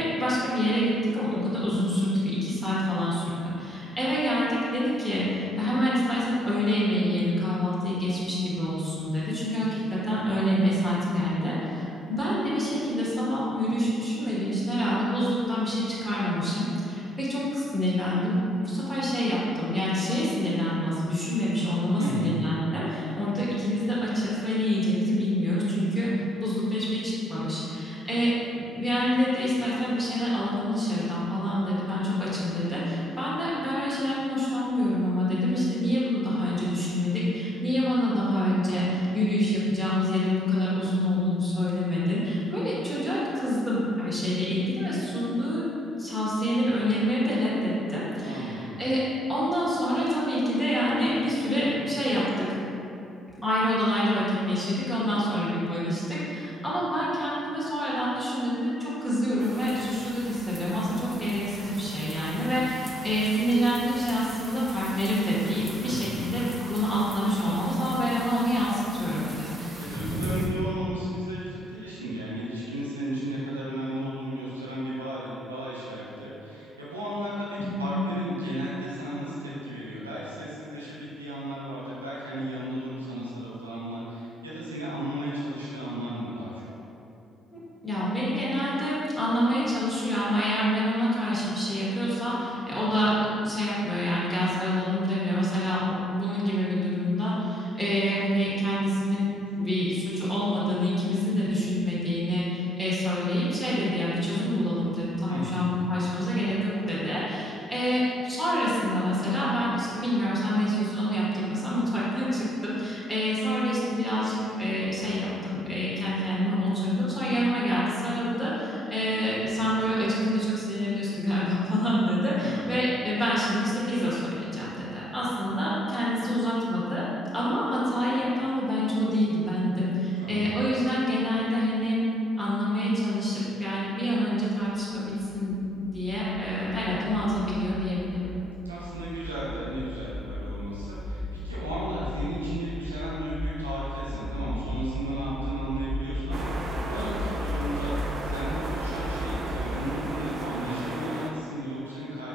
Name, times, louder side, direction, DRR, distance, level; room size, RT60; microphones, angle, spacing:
voice 1, 0.0-26.1 26.4-45.6 46.0-49.0 49.3-52.6 53.4-69.5 77.6-78.0 87.5-127.1 127.3-132.0 132.4-138.3, equal, 10° left, -9 dB, 1.4 m, -27 dB
voice 2, 22.0-22.4 48.2-48.8 65.8-66.3 69.8-86.6 105.3-105.7 122.4-122.6 130.2-130.5 138.6-152.3, right 1 dB, 90° right, -6 dB, 0.6 m, -34 dB
sound 1, 59.4-70.5, equal, 25° right, 0.8 m, -39 dB
sound 2, 135.1-150.4, left 1 dB, 40° left, 0.6 m, -35 dB
sound 3, 146.3-151.3, right 2 dB, 45° right, 0.4 m, -35 dB
5.4 x 3.0 x 2.5 m, 2.8 s
figure-of-eight pair, 45°, 0 cm